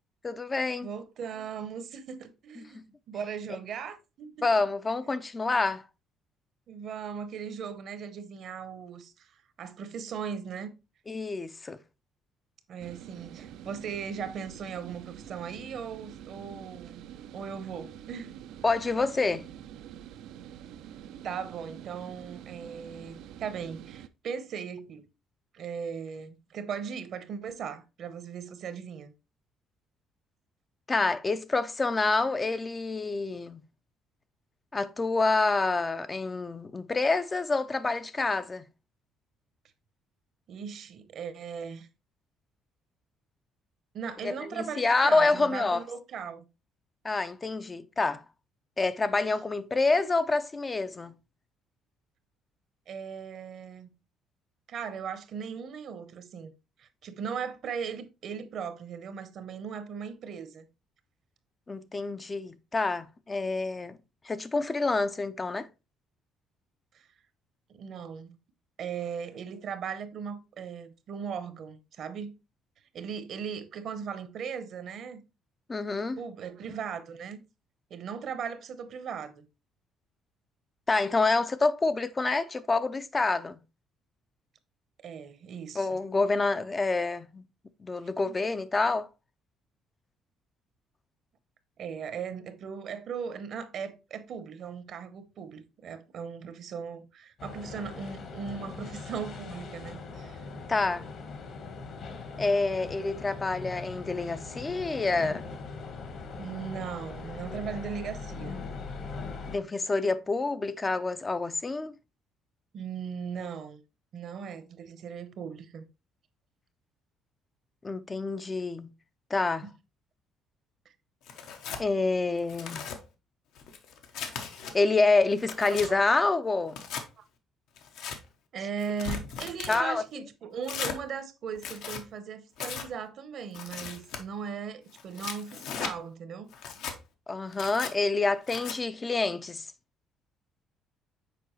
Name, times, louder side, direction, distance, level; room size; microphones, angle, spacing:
voice 1, 0.2-0.9 4.4-5.8 11.1-11.8 18.6-19.4 30.9-33.6 34.7-38.6 44.2-45.8 47.0-48.2 48.8-51.1 61.7-64.0 64.3-65.7 75.7-76.2 80.9-83.6 85.8-87.4 87.8-89.1 100.7-101.1 102.4-105.4 109.5-111.9 117.8-118.9 119.3-119.6 121.8-122.8 124.7-126.8 129.7-130.0 137.3-139.7, left 3 dB, 20° left, 0.3 m, -27 dB
voice 2, 0.8-2.8 3.1-5.0 6.7-10.7 12.7-17.0 17.3-18.3 21.2-25.1 25.5-29.1 40.5-41.9 43.9-46.4 52.9-53.9 54.7-60.7 66.9-67.1 67.7-68.4 68.8-72.3 72.9-75.2 76.2-77.4 77.9-79.4 85.0-86.0 88.3-88.4 91.8-100.4 106.4-108.6 112.7-113.8 114.1-115.9 120.9-121.0 125.6-125.9 127.2-127.3 128.5-136.5, right 7 dB, 55° right, 0.8 m, -38 dB
sound 1, 12.8-24.1, right 10 dB, 75° right, 0.4 m, -46 dB
sound 2, 97.4-109.6, left 4 dB, 55° left, 1.1 m, -40 dB
Tearing, 121.3-121.8 122.4-123.0 123.6-124.7 125.2-125.9 126.7-127.1 127.8-128.2 128.8-129.8 130.6-131.0 131.5-132.0 132.6-132.9 133.5-134.2 134.9-135.9 136.5-137.0 137.5-137.9 138.5-138.8, left 7 dB, 80° left, 0.9 m, -37 dB
6.7 x 4.7 x 3.0 m
cardioid pair, 130°, 0 cm